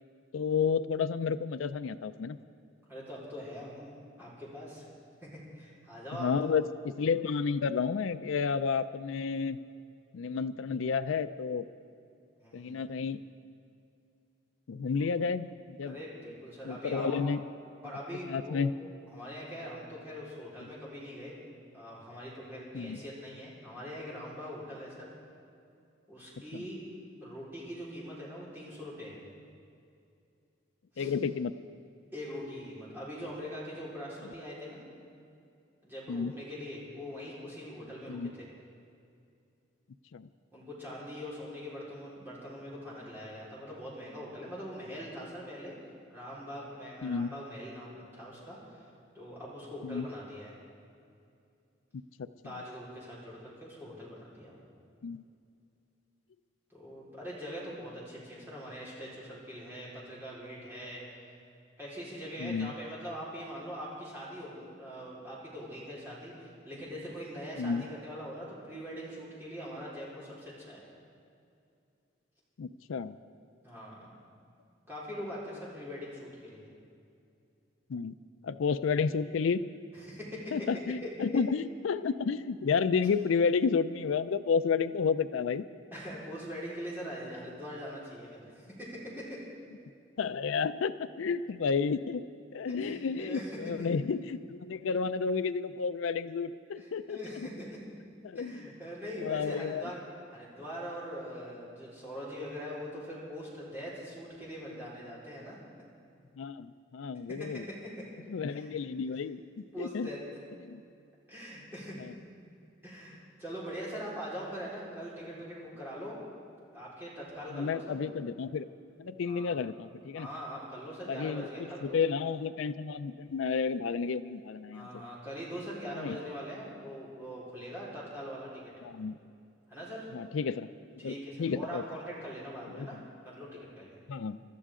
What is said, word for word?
तो थोड़ा-सा मेरे को मज़ा सा नहीं आता उसमें ना। अरे तो अब तो है हम आपके पास। आ जाओ आप हाँ, तो। बस इसलिए प्लानिंग कर रहा हूँ मैं कि अब आपने निमंत्रण दिया है तो कहीं ना कहीं घूम लिया जाए, जब अरे बिल्कुल सर, अभी ऊपर आओ। वाले ने और सबके अभी साथ वो में। हमारे यहाँ क्या है, हम तो खैर उस होटल में कभी नहीं गए। अ, हमारी तो खैर इतनी हम्म। हैसियत नहीं है। हमारे यहाँ एक रामबाग होटल है सर। उसकी अच्छा। रोटी की जो कीमत है ना, वो तीन सौ रुपये है। एक रोटी कीमत। एक रोटी की कीमत। अभी जो अमेरिका के जो उपराष्ट्रपति आए थे ना जयपुर हम्म। घूमने के लिए, वो वहीं उसी होटल में रुके हम्म। थे। अच्छा। उनको चांदी और सोने के बर्तनों बर्तनों में तो खाना खिलाया गया था। मतलब बहुत महंगा होटल है। मतलब वो महल था सर पहले। रामबाग में हम्म। रामबाग महल नाम था उसका। तो अब उसको होटल हम्म। बना दिया है। अच्छा अच्छा। ताज ग्रुप के साथ जुड़ करके उसको होटल बना दिया अब। हम्म। तो अरे जगह तो बहुत अच्छी अच्छी है सर। हमारे यहाँ स्टैचू सर्किल है, पत्रिका गेट है। ऐसी ऐसी जगह है जहाँ हम्म। पे मतलब आप ये मान लो आपकी शादी हो, अ, आपकी तो हो गई खैर शादी। लेकिन जैसे कोई नया हम्म। शादी करने वाला हो ना, तो प्री वेडिंग शूट के लिए हमारा जयपुर सबसे अच्छा है। अच्छा। हाँ, काफी लोग आते हैं सर प्री वेडिंग शूट के लिए। हम्म। और पोस्ट वेडिंग शूट के लिए? यार, जिनकी प्री वेडिंग शूट नहीं हुआ उनका पोस्ट वेडिंग तो हो सकता है भाई। पोस्ट वेडिंग के लिए सर हरिद्वार जाना चाहिए फिर। अरे यार भाई, क्यों नहीं क्यों नहीं करवाने दोगे किसी को पोस्ट वेडिंग शूट? नहीं वाह वैसे भाई वाह। हरिद्वार हरिद्वार और अ, जो सौरव जी वगैरह है वो तो फिर पोस्ट डेथ शूट के लिए मत जाने जाते हैं ना। हाँ हाँ बिल्कुल, वेडिंग के लिए नहीं पोस्ट भाई। डेथ। हाँ। चलो बढ़िया सर, आप आ जाओ फिर है ना, कल टिकट विकेट बुक करा लो। आपके तत्काल हाँ, कर मैं लो सर। अभी कर देता हूँ फिर, मैंने तीन दिन का कर हाँ देता हूँ फिर, ठीक है ना? हाँ, आप कर लो सर, ग्यारह ताकि बज गए कुछ कल तो। छूटे ना, मतलब टेंशन वांशन ना रहे कि भागने के वहीं भागना है यहाँ हाँ से, हाँ, कर ही दो सर, है कि ग्यारह नहीं? बजने वाले हैं वो वो खुलेगा तत्काल वाला टिकट। हाँ है ना सर? हाँ, ठीक है सर। चलो ठीक है सर, ठीक है और सर, आप ओके। कांटेक्ट कर लेना बाद में, है ना? कर लो टिकट पहले। हाँ हाँ।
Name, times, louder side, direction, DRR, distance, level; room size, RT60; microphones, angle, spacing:
voice 1, 0.3-2.4 6.2-9.6 10.1-11.6 12.5-13.2 14.7-16.0 16.6-17.4 18.3-18.7 22.7-23.0 26.5-26.6 31.0-31.5 36.1-36.3 38.1-38.3 40.1-40.3 47.0-47.3 49.8-50.1 55.0-55.2 62.4-62.7 67.6-67.8 72.6-73.2 77.9-78.1 78.4-79.6 80.5-85.7 90.2-92.2 92.5-97.2 98.2-98.5 99.2-99.8 106.4-107.7 108.3-110.1 110.6-110.8 112.0-112.1 117.5-118.7 119.0-120.3 121.1-124.9 126.0-126.2 128.8-129.2 130.1-130.7 131.0-131.8 132.7-132.9 134.1-134.4, left 5 dB, 80° left, 13 dB, 0.4 m, -31 dB
voice 2, 2.9-4.8 5.2-6.5 12.4-12.7 15.8-17.2 17.8-18.7 19.1-21.3 21.7-25.1 26.1-26.8 27.2-29.2 30.9-31.1 32.1-34.8 35.8-38.5 40.5-45.7 46.1-48.9 49.1-50.5 52.4-54.5 56.7-61.4 61.8-70.9 73.6-74.1 74.9-76.7 79.9-80.5 81.0-81.4 85.9-89.4 92.7-93.9 96.7-97.7 98.3-100.0 100.3-105.6 107.3-108.1 108.5-108.7 109.7-110.2 111.3-112.1 112.8-116.2 116.7-118.0 119.2-119.5 120.1-122.0 124.7-128.7 129.7-130.1 131.0-134.0, equal, 10° right, -8 dB, 4.3 m, -42 dB
24.5 x 12.5 x 3.7 m, 2.5 s
head